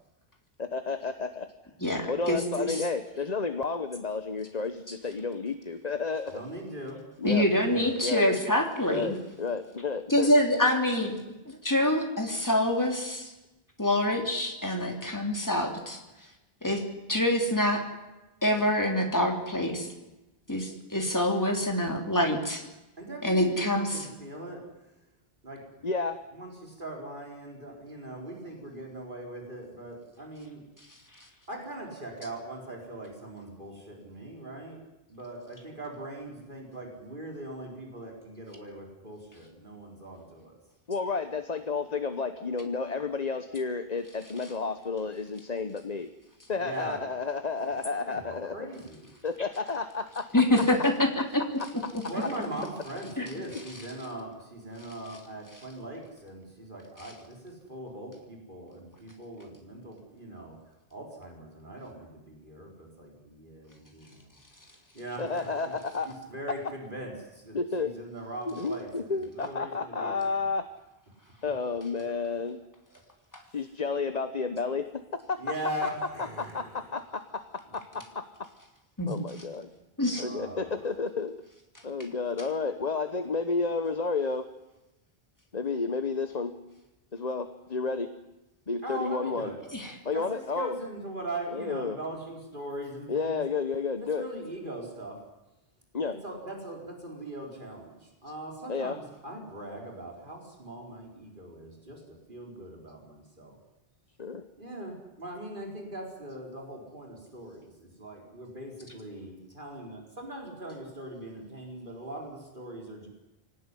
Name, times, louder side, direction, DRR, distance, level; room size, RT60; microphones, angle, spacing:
voice 1, 0.6-1.5 2.1-6.4 7.2-7.4 8.0-8.2 8.9-10.3 11.8-11.9 25.8-26.2 40.9-46.1 46.5-48.6 49.2-50.3 65.2-66.1 67.5-67.9 68.5-70.7 71.4-72.6 73.5-75.4 76.4-78.2 79.1-79.7 80.2-81.3 81.8-84.4 85.5-86.5 87.1-88.1 88.7-89.5 90.0-90.7 91.5-92.0 93.1-94.3 95.9-96.2 98.7-99.0 104.2-104.4, left 4 dB, 40° left, 9 dB, 1.2 m, -31 dB
voice 2, 1.8-2.8 7.2-9.2 10.1-11.1 11.5-13.3 13.8-16.0 16.6-16.8 17.1-17.8 18.4-19.9 20.5-22.6 23.2-24.1 50.3-51.4 53.2-53.3 79.0-79.1 80.0-80.3 89.7-89.9, left 1 dB, 15° left, 2 dB, 3.6 m, -26 dB
voice 3, 6.3-7.0 7.6-7.9 23.0-24.6 25.4-25.9 26.3-30.6 31.5-34.8 35.1-40.5 46.6-47.0 48.1-49.0 52.0-60.6 60.9-64.4 64.7-65.8 66.0-70.3 71.9-72.4 72.9-73.0 75.4-76.8 80.1-80.7 88.8-89.6 90.1-93.4 94.2-95.2 96.0-102.0 102.3-103.6 104.6-113.1, right 1 dB, 50° right, 0 dB, 4.7 m, -40 dB
25.0 x 18.5 x 9.9 m, 1.0 s
omnidirectional pair, 1.1 m